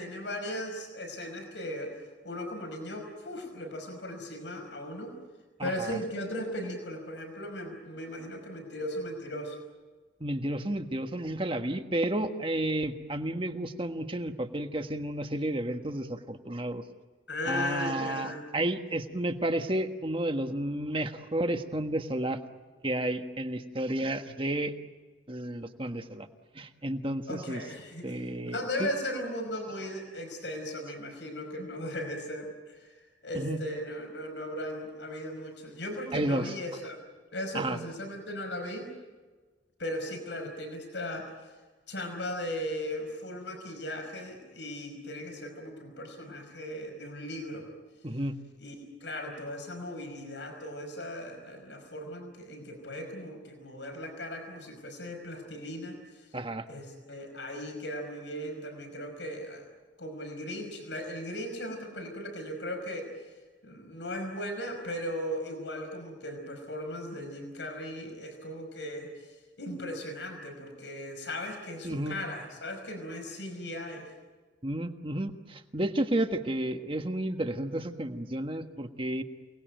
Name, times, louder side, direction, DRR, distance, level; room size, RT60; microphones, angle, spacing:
voice 1, 0.0-5.2 5.6-9.6 17.3-18.4 27.3-32.9 33.2-37.0 37.3-38.9 39.8-41.3 41.9-47.6 48.6-48.8 49.0-56.3 56.7-59.7 60.0-63.1 63.6-74.1, left 1 dB, 80° left, 4 dB, 5.3 m, -37 dB
voice 2, 5.6-6.0 10.2-16.8 17.5-22.4 22.8-24.7 25.3-26.3 26.5-27.6 28.0-28.9 33.3-33.6 36.1-36.5 37.5-37.8 48.0-48.4 56.3-56.6 71.8-72.2 74.6-79.2, right 1 dB, 30° right, 7 dB, 1.5 m, -31 dB
28.5 x 19.5 x 9.2 m, 1.3 s
head